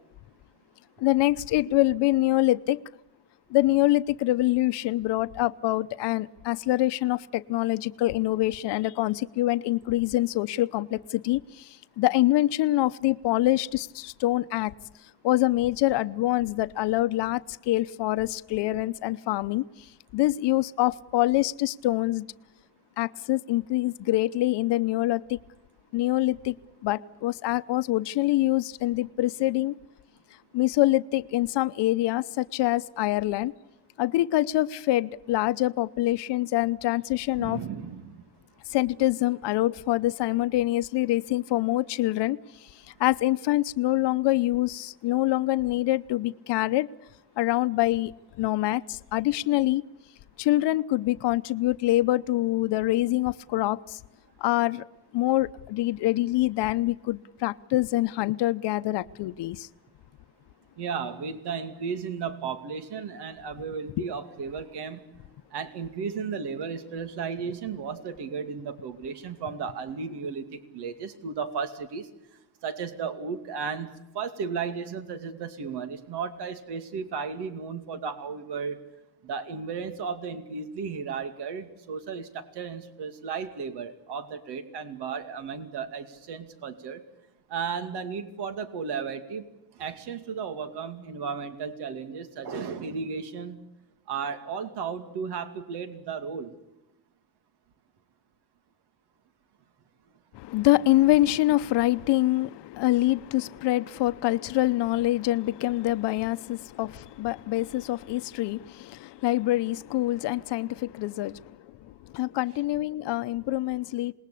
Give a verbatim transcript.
The next, it will be Neolithic. The Neolithic revolution brought about an acceleration of technological innovation and a consequent increase in social complexity. The invention of the polished s- stone axe was a major advance that allowed large scale forest clearance and farming. This use of polished stones axes increased greatly in the Neolithic, Neolithic but was, was originally used in the preceding Mesolithic in some areas, such as Ireland. Agriculture fed larger populations and transition of Scientism allowed for the simultaneously raising for more children, as infants no longer use no longer needed to be carried around by nomads. Additionally, children could be contribute labor to the raising of crops are more re- readily than we could practice in hunter gather activities. Yeah, with the increase in the population and availability of labor came an increase in the labor specialization was the triggered in the progression from the early Neolithic villages to the first cities such as the Uruk and first civilization such as the Sumer. It's not uh, specifically known for the however the emergence of the increasingly hierarchical social structure and specialized labor of the trade and war among the ancient culture and the need for the collaborative actions to the overcome environmental challenges such as irrigation are all thought to have to play the role. The invention of writing uh, lead to spread for cultural knowledge and became the biases of ba- basis of history, libraries, schools, and scientific research. Uh, continuing uh, improvements lead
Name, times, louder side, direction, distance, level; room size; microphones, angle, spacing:
voice 1, 1.0-2.8 3.5-14.7 15.2-22.2 23.0-25.4 25.9-26.6 26.8-29.7 30.5-33.5 34.0-37.6 38.7-46.9 47.4-48.1 48.4-49.8 50.4-54.0 54.4-54.8 55.1-59.7 64.0-64.1 100.3-111.7 112.0-114.1, left 16 dB, 80° left, 0.9 m, -25 dB
voice 2, 37.4-38.2 60.8-65.0 65.5-72.1 72.6-78.8 79.2-87.0 87.5-89.5 89.7-93.6 94.1-96.5, right 6 dB, 75° right, 2.6 m, -34 dB
27.5 x 20.5 x 8.5 m
cardioid pair, 135°, 41 cm